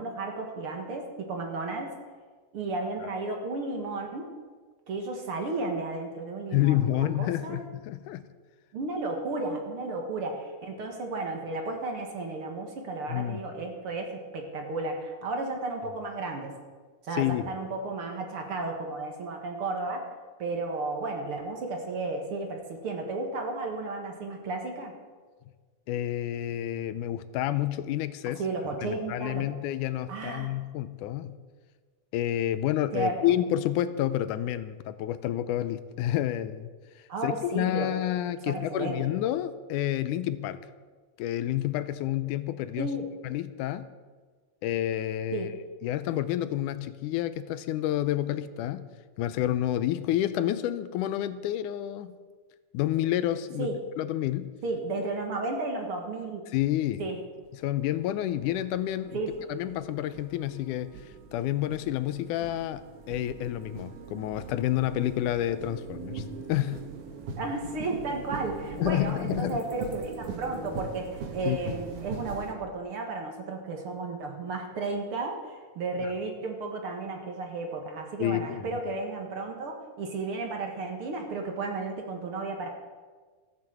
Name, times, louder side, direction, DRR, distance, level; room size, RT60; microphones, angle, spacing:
voice 1, 0.0-1.9 2.5-4.3 4.9-7.6 8.7-16.5 17.0-20.0 20.4-24.9 28.4-29.6 30.1-30.6 32.9-33.3 37.1-37.9 38.5-39.0 42.8-43.0 45.3-45.5 53.6-53.7 54.6-56.4 57.0-57.2 59.1-59.6 67.4-82.7, right 3 dB, 50° right, 3 dB, 2.1 m, -33 dB
voice 2, 6.5-8.2 13.1-13.4 17.1-17.5 25.9-28.4 28.8-31.4 32.1-36.7 37.2-40.6 41.2-42.9 43.2-43.9 44.6-45.5 45.8-48.8 49.2-52.2 52.7-53.7 54.0-54.5 56.5-57.0 57.5-59.2 59.5-60.9 61.3-62.8 63.1-66.2 66.5-66.8 68.8-69.6 71.5-71.6 76.0-76.1 78.2-78.7, left 13 dB, 80° left, 14 dB, 2.1 m, -29 dB
Old Train Speeding Up, 57.4-57.5 58.2-72.5, right 5 dB, 75° right, 3.0 m, -41 dB
14.0 x 9.2 x 7.8 m, 1.5 s
omnidirectional pair, 3.7 m